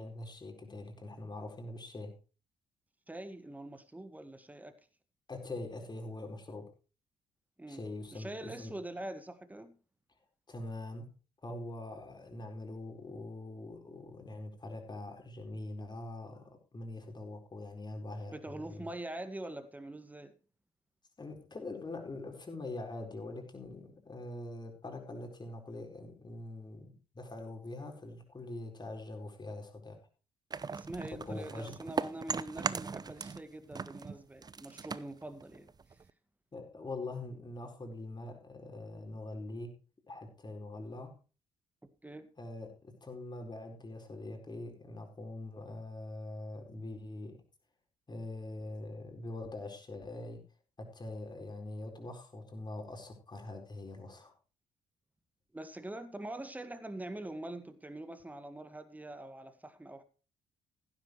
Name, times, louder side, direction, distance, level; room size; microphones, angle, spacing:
voice 1, 0.0-2.1 5.3-6.7 7.7-8.7 10.5-11.1 11.4-18.9 21.2-30.0 31.3-31.7 36.5-39.7 40.1-41.2 42.4-47.4 48.1-50.4 50.8-54.3, left 2 dB, 30° left, 4.8 m, -43 dB
voice 2, 3.1-4.7 7.6-7.8 8.1-9.7 18.3-20.3 30.7-35.7 42.0-42.3 55.5-60.0, right 1 dB, 10° right, 1.9 m, -44 dB
sound 1, 30.5-33.5 33.7-36.1, right 5 dB, 25° right, 0.7 m, -38 dB
15.5 x 11.5 x 3.2 m
figure-of-eight pair, 45°, 15 cm